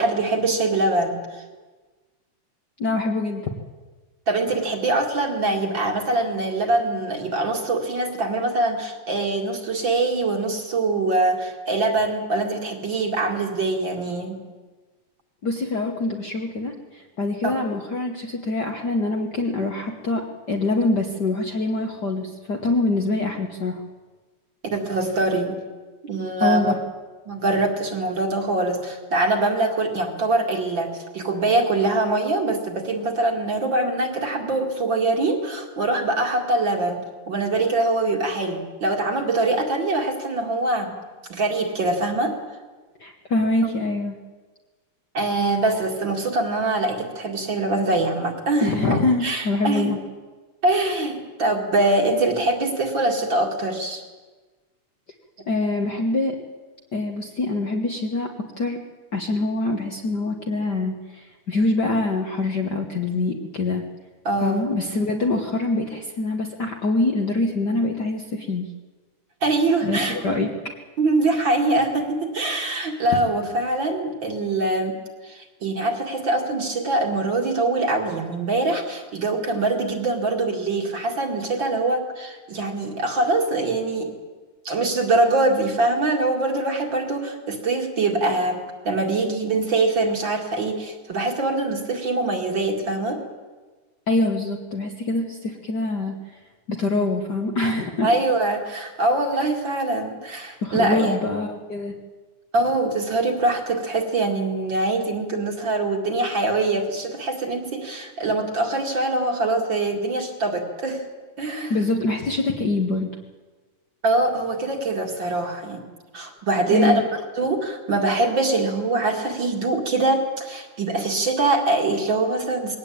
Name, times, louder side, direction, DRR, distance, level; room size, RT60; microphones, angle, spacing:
voice 1, 0.0-1.4 4.3-14.4 17.4-17.6 24.6-25.6 26.0-26.7 27.3-41.0 41.3-42.4 43.6-43.7 45.1-49.9 50.6-54.0 64.2-64.7 69.4-70.4 71.0-75.0 75.2-84.1 84.6-93.2 98.0-101.2 102.5-111.0 111.4-111.7 114.0-117.0 117.4-122.8, right 2 dB, 40° right, 2 dB, 2.8 m, -23 dB
voice 2, 2.8-3.5 15.4-23.8 26.4-26.8 43.0-44.2 48.6-50.0 55.5-56.4 56.9-58.8 59.1-63.8 64.4-68.7 69.8-70.5 94.1-96.1 96.7-98.1 100.6-101.9 111.7-113.1 116.7-117.0, left 2 dB, 45° left, 2 dB, 1.6 m, -24 dB
21.5 x 18.0 x 8.7 m, 1.3 s
omnidirectional pair, 3.3 m